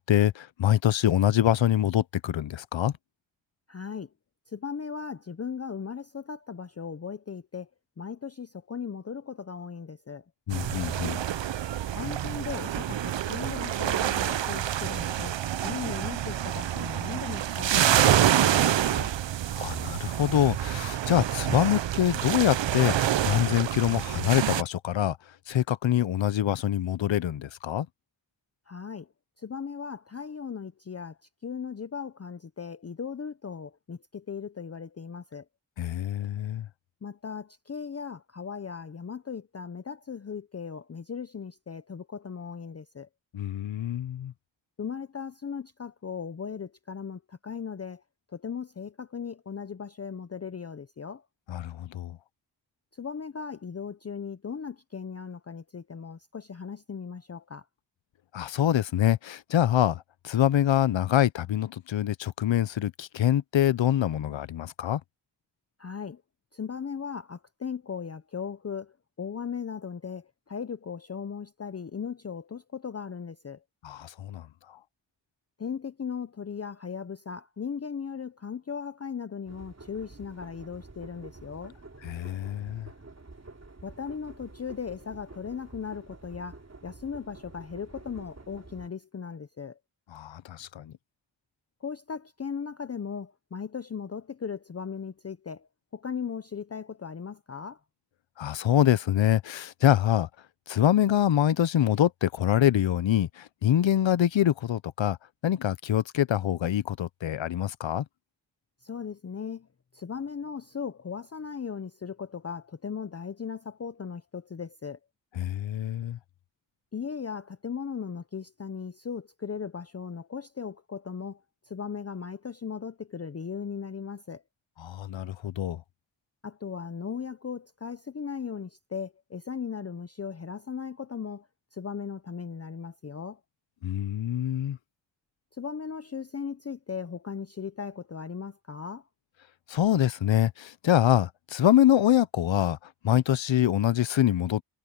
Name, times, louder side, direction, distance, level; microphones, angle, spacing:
voice 1, 0.0-2.9 10.5-11.2 19.5-25.2 25.5-27.9 35.8-36.7 43.3-44.3 51.5-52.2 58.3-65.0 73.8-74.4 82.0-82.9 90.1-90.9 98.4-100.3 100.7-105.2 105.4-108.0 115.4-116.2 124.8-125.8 133.8-134.8 139.7-142.8 143.0-144.6, left 11 dB, 75° left, 0.6 m, -25 dB
voice 2, 3.7-4.1 4.5-7.7 8.0-10.2 11.9-15.4 15.6-19.1 28.7-29.1 29.4-35.4 37.0-43.1 44.8-48.0 48.3-51.2 52.9-57.6 65.8-66.2 66.5-73.6 75.6-81.7 83.8-89.8 91.8-97.8 108.8-109.7 109.9-115.0 116.9-124.4 126.4-133.4 135.5-139.0, left 6 dB, 35° left, 0.6 m, -37 dB
sound 1, 10.5-24.6, right 11 dB, 70° right, 0.6 m, -27 dB
sound 2, 79.5-88.9, right 3 dB, 35° right, 3.0 m, -49 dB
wide cardioid pair, 110°, 46 cm